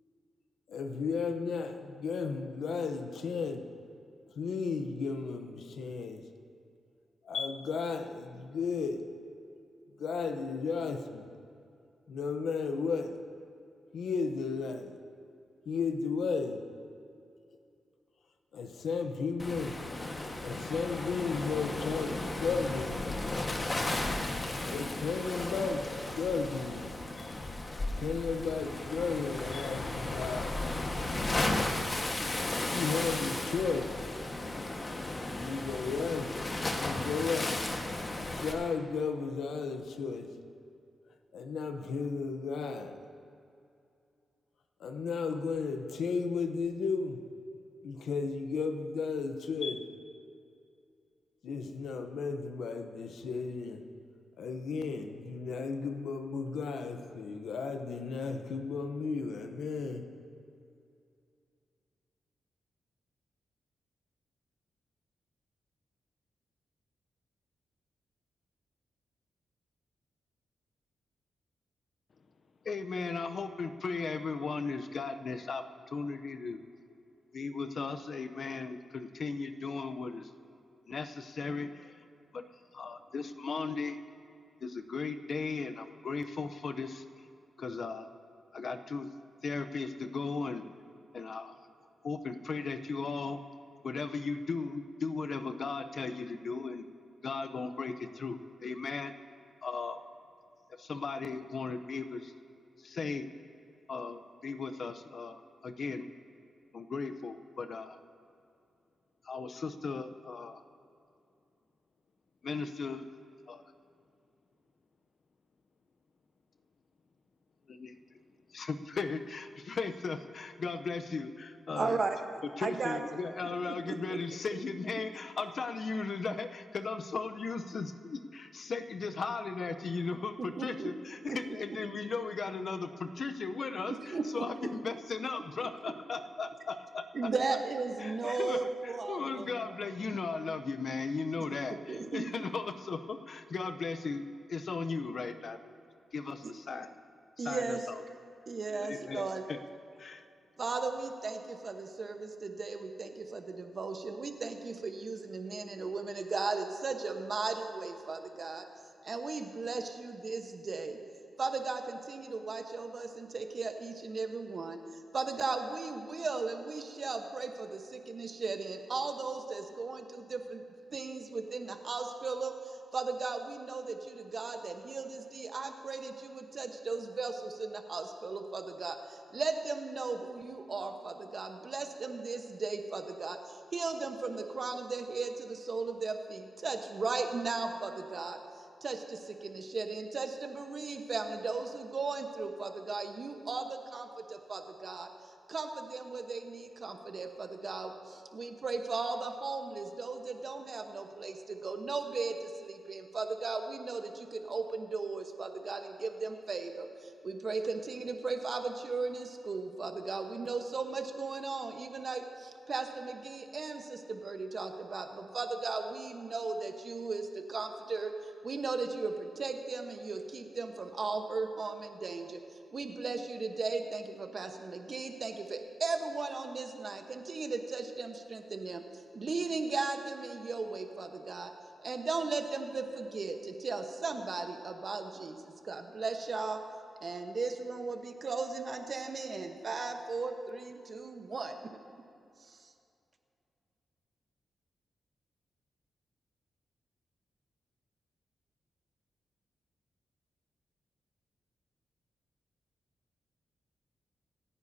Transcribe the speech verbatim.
If you have not given God a chance, please give him a chance. Our God is good. God is awesome. No matter what, he is the light. He is the way. And some people, and some things don't try to judge him. They tell about judging. Tell about judging. You have a choice. You go right, you go right. God gave us all the choice. And I'm choosing God. I'm not going to tell you what to do because you gave us all the choice. Just not make the right decision. Again, do not give up with God, because God did not give up on me, amen. Amen. I hope and pray everyone has gotten this opportunity to be with us. Amen. Continue doing what is necessary. But uh, this Monday is a great day, and I'm grateful for this because uh, I got two therapists to go, and and I hope and pray that you all, whatever you do, do whatever God tells you to do, and God gonna break it through. Amen. Uh, if somebody want to be able to say, uh, be with us uh, again, I'm grateful. But uh, our sister uh, minister, uh, praise the, God bless you. All Uh, right, I Patricia, got you. I'll, I'll get ready to say your name. I'm trying to use it because I'm so used to second just hollering at you, you know, Patricia. And, and then we know we got another Patricia with us, so I be messing up, bro. That is no Well, problem. God bless you. Know I love you, man. You know that. You know, so God bless you. It's on you right now. Give us a sign. Sign us Yes, off. yes, Lord. Father, we thank you for the service today. We thank you for the devotion. We thank you for using the men and the women of God in such a mighty way, Father God. And we bless you this day. Father God, continue to watch over us and take care of each and every one. Father God, we will and we shall pray for the sick and the shed in, all those that's going through different things within the hospital. Father God, we know that you're the God that healed us thee. I pray that you would touch those vessels in the hospital, Father God. Let them know who you are, Father God. Bless them this day, Father God. Heal them from the crown of their head to the sole of their feet. Touch right now, Father God. Touch the sick and the shed in. Touch the bereaved family, those who are going through, Father God. You are the comforter, Father God. Comfort them where they need comfort at, Father God. We pray for all the homeless, those that don't have no place to go, no bed to sleep in. Father God, we know that you can open doors, Father God, and give them favor. We pray, continue to pray for our children in school, Father God. We know so much going on, even like Pastor McGee and Sister Birdie talked about. But Father God, we know that you is the comforter. We know that you will protect them and you'll keep them from all hurt, harm, and danger. We bless you today. Thank you for Pastor McGee. Thank you for everyone on this line. Continue to touch them, strengthen them. Lead and guide them in your way, Father God. And don't let them forget to tell somebody about Jesus. God bless y'all. And this room will be closing on Tammy in five, four, three, two, one.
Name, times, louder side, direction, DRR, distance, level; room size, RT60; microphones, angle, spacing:
voice 1, 0.7-3.7 4.3-6.2 7.2-9.1 10.0-11.3 12.1-13.2 13.9-15.0 15.7-16.6 18.5-19.8 20.4-23.2 24.7-27.3 27.9-30.7 32.6-33.9 35.4-36.4 36.7-37.6 38.3-40.3 41.3-42.9 44.8-47.2 47.8-49.9 51.4-53.8 54.4-60.0, left 5 dB, 85° left, 7 dB, 0.8 m, -34 dB
Waves surf, 19.4-38.5, left 2 dB, 35° left, 1.5 m, -35 dB
voice 2, 72.6-75.6 75.9-76.6 77.3-80.3 80.9-82.0 82.3-82.4 82.7-84.0 84.6-87.0 87.6-88.1 88.5-89.1 89.4-90.6 91.1-91.5 92.0-93.4 93.8-96.9 97.2-99.1 99.6-100.0 100.8-102.3 102.8-103.3 103.9-106.1 106.7-108.0 109.2-110.6 112.4-113.1 113.5-113.6 117.7-118.0 118.5-122.0 122.6-137.3 138.0-145.6 146.1-146.9 147.4-148.0 148.7-149.6 150.0-150.2, left 4 dB, 60° left, 8 dB, 0.7 m, -37 dB
voice 3, 121.8-122.2 122.6-123.0 123.7-124.2 124.5-124.6 130.4-130.9 131.3-131.6 133.9-134.7 135.6-135.7 137.1-139.7 141.5-141.6 141.9-142.3 146.4-146.5 147.4-147.8 148.5-149.4 150.6-158.7 159.0-161.0 161.4-170.6 170.9-183.4 183.7-188.4 188.8-195.1 195.5-222.4 222.7-228.8 229.1-231.5 231.8-236.6 237.0-241.8 242.4-242.7, right 4 dB, 50° right, 5 dB, 1.1 m, -36 dB
27.0 x 9.7 x 2.8 m, 2.5 s
cardioid pair, 85°, 0 cm